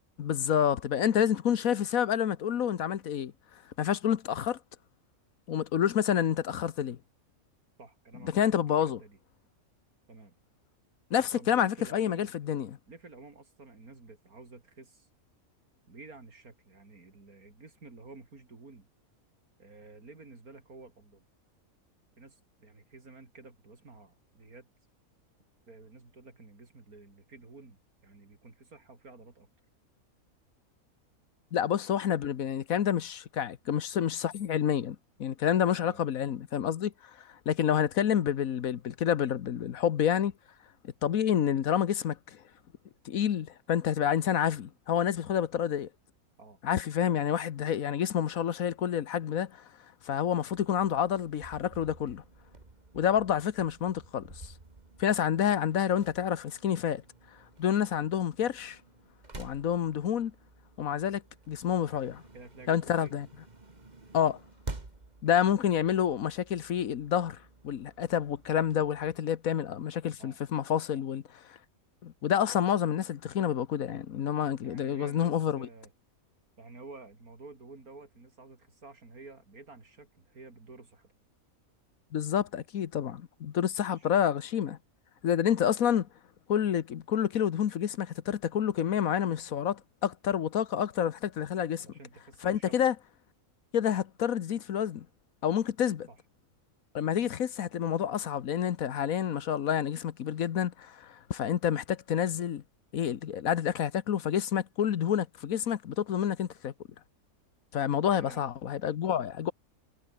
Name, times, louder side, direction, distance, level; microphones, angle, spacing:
voice 1, 0.2-3.3 3.8-4.6 5.5-7.0 8.2-9.0 11.1-12.8 31.5-36.9 37.5-40.3 41.0-42.4 43.0-45.9 46.6-49.6 50.1-52.2 52.9-54.5 55.0-57.0 57.6-58.8 59.4-60.3 60.8-61.2 61.5-62.2 62.7-63.3 64.1-64.4 65.2-67.4 67.6-71.2 72.0-75.7 82.1-84.8 85.2-86.1 86.5-91.9 92.4-92.9 93.7-95.1 95.4-96.1 96.9-102.6 102.9-106.7 107.7-109.5, left 9 dB, 70° left, 1.4 m, -28 dB
voice 2, 7.8-9.2 10.1-10.3 11.3-12.3 12.9-15.1 15.9-18.9 19.6-21.2 22.2-24.7 25.7-29.5 35.8-36.0 46.4-46.6 55.4-55.6 62.3-63.2 70.2-70.4 70.9-71.0 74.6-75.9 76.6-81.1 83.8-84.1 91.8-92.9 96.1-96.2 108.2-108.8, right 3 dB, 80° right, 4.3 m, -51 dB
sound 1, 50.5-69.2, right 2 dB, 30° right, 2.4 m, -50 dB
omnidirectional pair, 1.5 m